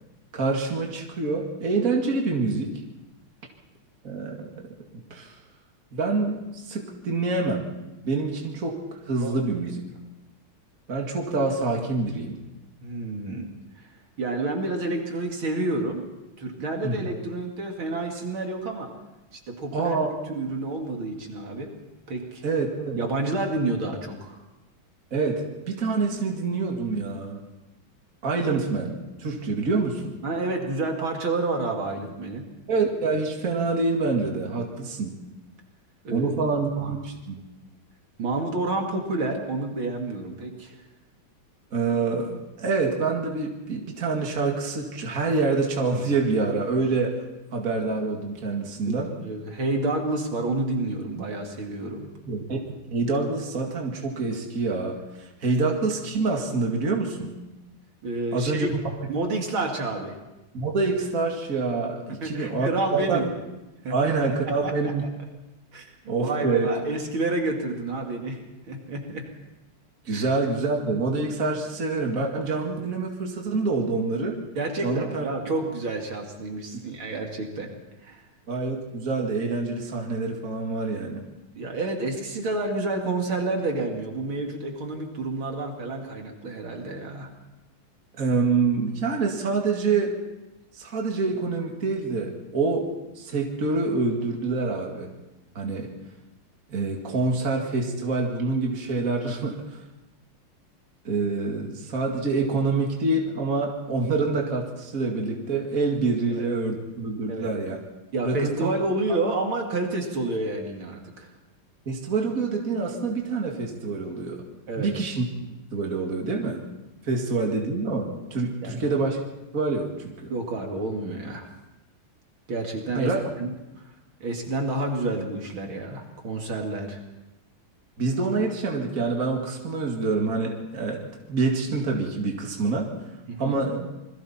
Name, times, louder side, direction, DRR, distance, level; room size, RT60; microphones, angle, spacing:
voice 1, 0.3-2.7 4.0-4.7 5.1-5.3 5.9-7.7 8.0-9.8 10.9-12.4 16.8-17.0 19.7-20.1 22.4-23.0 25.1-27.4 28.2-30.2 32.7-35.2 36.1-37.4 41.7-47.2 47.5-49.1 52.3-52.6 52.9-57.4 58.3-59.1 60.5-63.2 63.9-65.0 66.1-66.7 70.1-74.4 74.8-75.3 78.5-81.2 88.2-90.2 90.7-95.1 95.5-95.9 96.7-99.8 101.0-107.8 108.2-108.7 111.9-114.4 114.8-115.3 115.7-116.6 117.0-119.2 119.5-120.3 122.9-123.2 128.0-132.9 133.4-133.9, right 3 dB, 40° right, 1 dB, 2.6 m, -26 dB
voice 2, 12.8-13.5 14.2-16.1 16.4-18.9 19.3-20.0 20.3-21.7 22.1-22.4 23.0-24.4 30.2-32.4 36.0-36.4 38.2-40.8 48.9-52.1 58.0-58.7 59.1-60.1 62.2-63.3 63.8-64.1 64.6-64.7 65.7-65.9 66.2-68.4 68.7-69.3 70.1-70.2 74.6-77.7 78.0-78.2 81.5-87.3 106.3-106.4 107.3-107.5 108.1-111.3 114.7-114.9 118.6-118.8 120.3-121.5 122.5-123.1 123.4-123.5 124.2-127.0 133.3-133.6, right 2 dB, 70° right, 2 dB, 3.2 m, -29 dB
27.5 x 21.5 x 4.3 m, 1.0 s
omnidirectional pair, 2.4 m